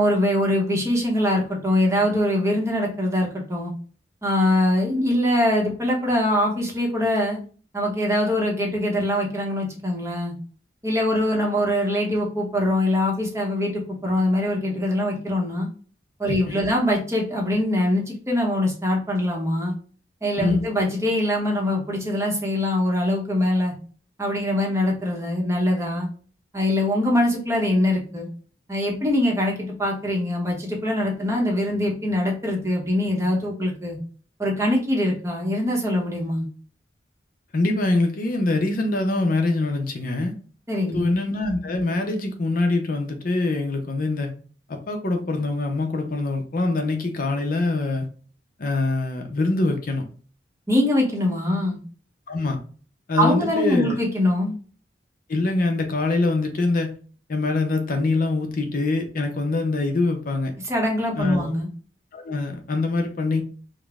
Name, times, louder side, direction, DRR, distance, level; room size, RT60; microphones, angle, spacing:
voice 1, 0.0-3.7 4.2-7.4 7.7-10.3 10.8-15.7 16.2-19.7 20.2-23.7 24.2-26.1 26.5-28.3 28.7-34.0 34.4-36.5 40.7-41.0 50.7-51.8 53.2-54.6 60.6-61.7, left 1 dB, 15° right, -1 dB, 0.8 m, -23 dB
voice 2, 16.2-16.6 20.4-20.6 37.5-40.3 40.9-44.3 44.7-48.1 48.6-50.0 52.3-52.6 53.1-53.9 55.3-56.9 57.3-60.5 61.2-61.5 62.1-63.4, left 2 dB, 50° left, 4 dB, 0.6 m, -24 dB
5.0 x 2.0 x 2.4 m, 0.41 s
head